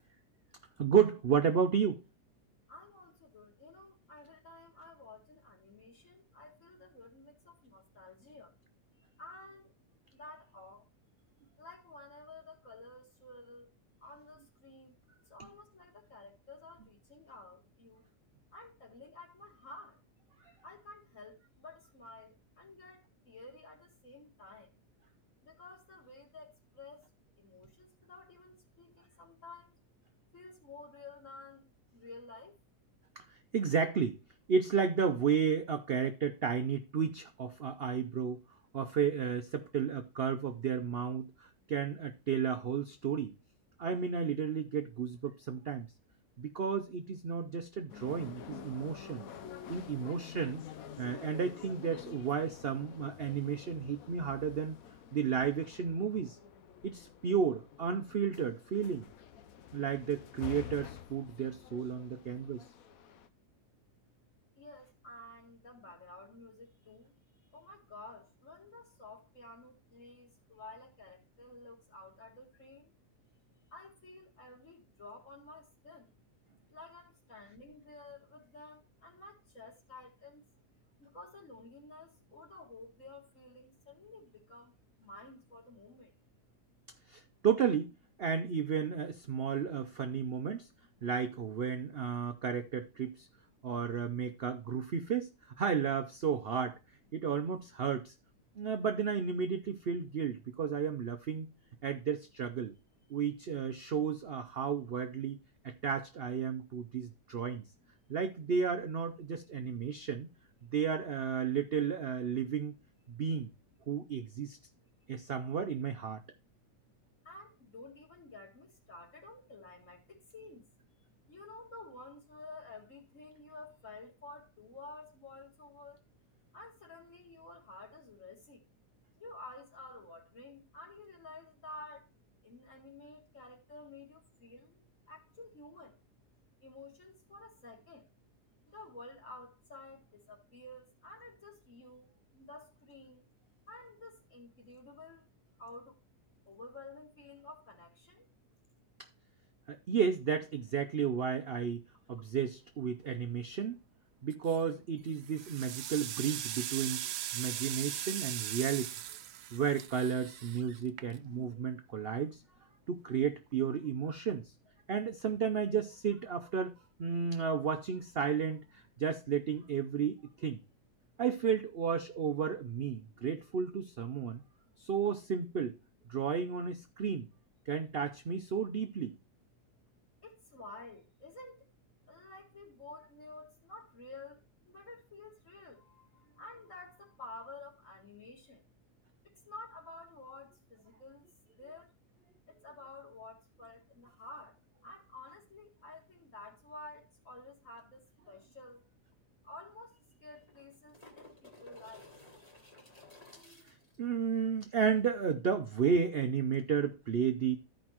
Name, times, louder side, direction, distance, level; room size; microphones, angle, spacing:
voice 1, 0.8-2.0 20.4-20.5 33.2-33.3 33.5-34.2 34.5-38.4 38.7-43.3 43.8-45.9 46.4-49.3 49.7-50.6 51.0-54.8 55.1-56.4 56.8-59.1 59.7-62.7 87.1-87.9 88.2-90.7 91.0-93.3 93.6-95.3 95.6-96.8 97.1-98.1 98.6-101.5 101.8-102.7 103.1-105.4 105.6-107.6 108.1-110.3 110.7-112.7 113.1-113.5 113.9-114.6 115.1-116.2 149.7-151.8 152.1-153.8 154.2-157.1 157.3-158.9 159.5-162.4 162.9-164.5 164.9-166.7 167.0-170.6 171.2-174.4 174.8-175.8 176.1-177.3 177.7-179.2 203.3-207.6, right 7 dB, 55° right, 0.6 m, -33 dB
voice 2, 2.7-8.5 9.2-9.7 10.1-10.9 11.6-13.7 14.0-15.0 15.3-18.0 18.5-20.0 20.6-24.8 25.4-27.1 27.4-29.8 30.3-31.7 31.9-32.6 64.6-67.1 67.5-72.9 73.7-76.1 76.7-80.4 81.0-86.2 117.2-120.7 121.3-126.0 126.5-128.7 129.2-132.1 132.4-136.0 136.6-138.1 138.7-143.3 143.7-145.3 145.6-146.0 146.5-148.3 152.2-152.3 157.3-157.4 180.2-181.7 182.1-188.7 189.2-191.3 191.5-191.9 192.5-198.8 199.4-202.1, left 2 dB, 50° left, 2.3 m, -51 dB
sound 1, 47.9-63.3, left 9 dB, 65° left, 1.0 m, -49 dB
sound 2, 154.3-154.7 155.2-161.5, right 13 dB, 80° right, 1.1 m, -40 dB
sound 3, 198.8-198.9 199.1-199.2 200.3-204.0 206.5-206.6, left 2 dB, 25° left, 1.7 m, -56 dB
14.5 x 5.2 x 2.9 m
omnidirectional pair, 1.8 m